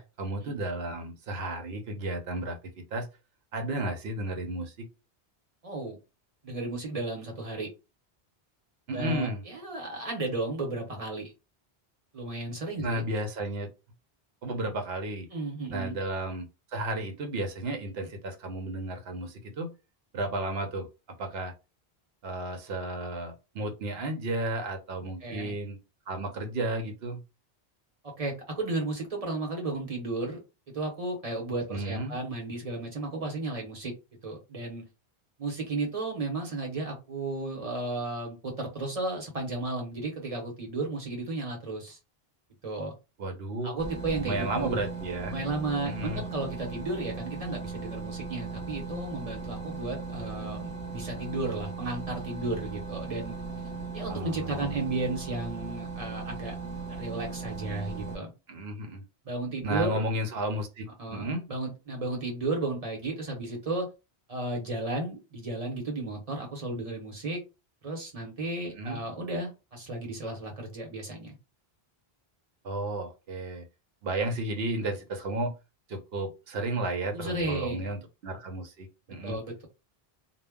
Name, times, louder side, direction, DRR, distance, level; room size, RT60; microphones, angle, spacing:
voice 1, 0.0-2.6 2.9-3.1 3.5-4.9 8.9-9.4 12.8-13.7 14.4-15.3 15.7-19.7 20.1-20.9 21.2-21.5 22.2-25.8 26.1-27.2 31.7-32.2 43.2-43.7 44.2-45.4 45.9-46.2 54.1-54.7 58.5-59.0 59.6-61.4 68.8-69.0 72.6-73.6 74.0-75.5 75.9-79.4, right 1 dB, 75° right, 5 dB, 0.8 m, -33 dB
voice 2, 5.6-6.0 6.4-7.7 8.9-11.3 12.1-13.0 15.3-15.9 25.2-25.5 28.0-30.4 30.7-33.9 34.2-34.8 35.4-42.0 42.6-42.9 43.6-44.8 45.3-53.3 53.9-56.6 56.9-58.3 59.2-60.0 61.0-63.9 64.3-67.4 67.8-71.4 77.1-77.9 79.2-79.7, right 2 dB, 40° right, 1 dB, 0.9 m, -34 dB
sound 1, 43.8-58.1, right 4 dB, 10° left, 0.7 m, -38 dB
2.1 x 2.0 x 3.4 m, 0.28 s
omnidirectional pair, 1.0 m